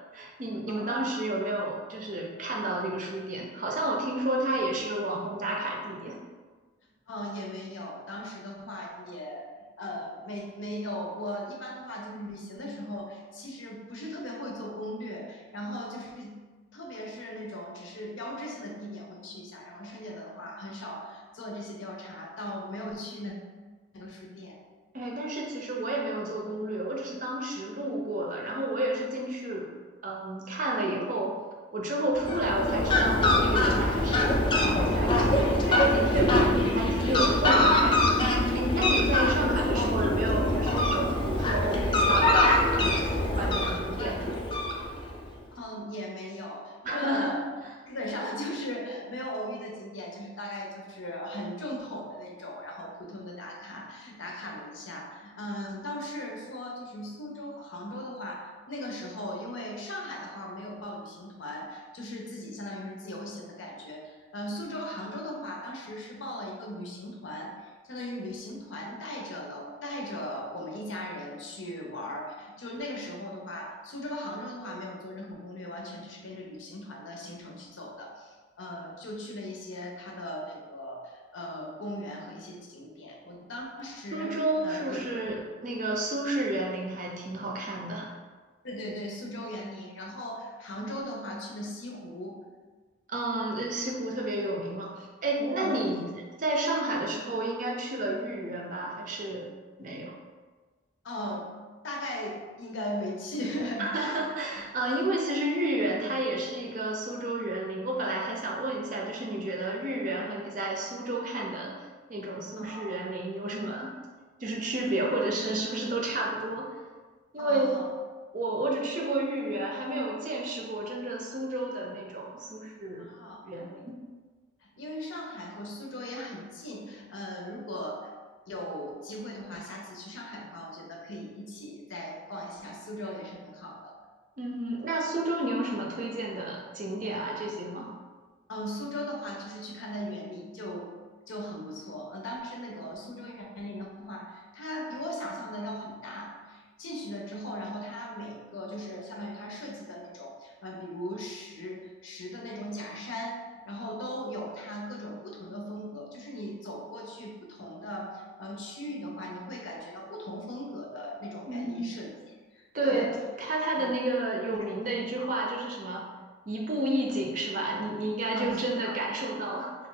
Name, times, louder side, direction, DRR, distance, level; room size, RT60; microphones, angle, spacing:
voice 1, 0.1-6.2 24.9-29.7 30.0-31.3 31.7-36.3 36.7-38.2 38.5-44.3 46.8-47.3 84.1-88.1 93.1-96.1 96.4-99.5 99.8-100.1 103.8-111.7 112.1-113.9 114.4-116.7 117.3-117.8 118.3-123.1 123.4-124.0 134.4-137.9 161.4-162.0 162.7-163.1 163.4-166.0 166.5-169.7, right 1 dB, 40° right, -1 dB, 0.5 m, -31 dB
voice 2, 0.7-1.0 4.7-4.8 7.1-9.5 9.8-16.4 16.7-23.3 23.9-24.6 32.3-32.5 36.6-36.9 45.5-47.4 47.9-85.3 88.6-92.4 95.6-95.8 101.0-101.5 101.8-104.2 112.5-113.0 117.4-117.9 123.0-123.4 124.6-128.1 128.5-133.9 138.5-140.9 141.3-162.1 162.5-163.1 163.8-163.9 164.5-164.7 165.2-165.4 168.3-168.6 168.8-169.1, left 1 dB, 80° left, 0 dB, 0.6 m, -38 dB
Fowl, 32.2-45.2, left 1 dB, 25° left, 0.3 m, -24 dB
2.8 x 2.4 x 3.7 m, 1.4 s
head